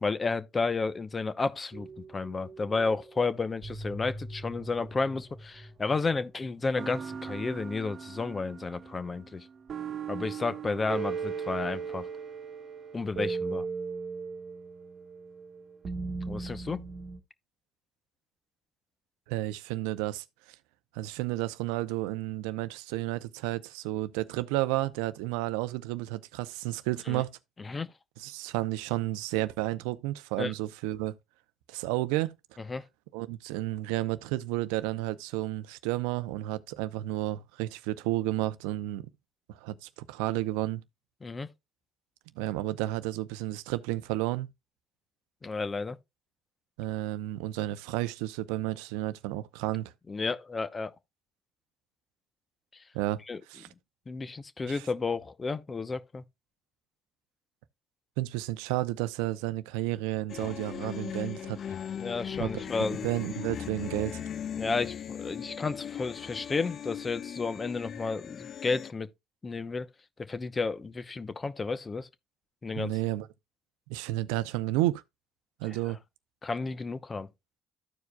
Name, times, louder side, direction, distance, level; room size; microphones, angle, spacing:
voice 1, 0.0-9.5 10.1-12.1 12.9-13.7 16.3-16.9 27.1-27.2 27.6-27.9 30.4-30.5 32.7-32.8 41.2-41.5 45.4-46.0 50.1-50.9 53.3-53.4 54.1-56.2 62.0-63.2 64.6-69.1 69.4-69.9 70.2-72.1 72.6-73.0 75.6-75.8 76.4-77.3, left 4 dB, 30° left, 0.8 m, -32 dB
sound 1, 1.7-2.9 3.6-6.2 6.8-17.2, right 5 dB, 50° right, 1.1 m, -38 dB
voice 2, 19.3-20.2 20.9-27.3 28.2-31.2 31.7-32.4 33.1-39.1 39.5-40.8 42.4-44.5 46.8-49.9 52.9-53.2 53.5-53.7 54.7-54.9 58.2-61.6 62.4-62.6 63.0-64.2 72.7-73.3 73.9-75.0 75.6-76.0, right 16 dB, 90° right, 0.5 m, -31 dB
sound 2, 60.3-68.9, left 9 dB, 55° left, 0.3 m, -38 dB
14.0 x 4.7 x 2.3 m
supercardioid pair, 75°, 0 cm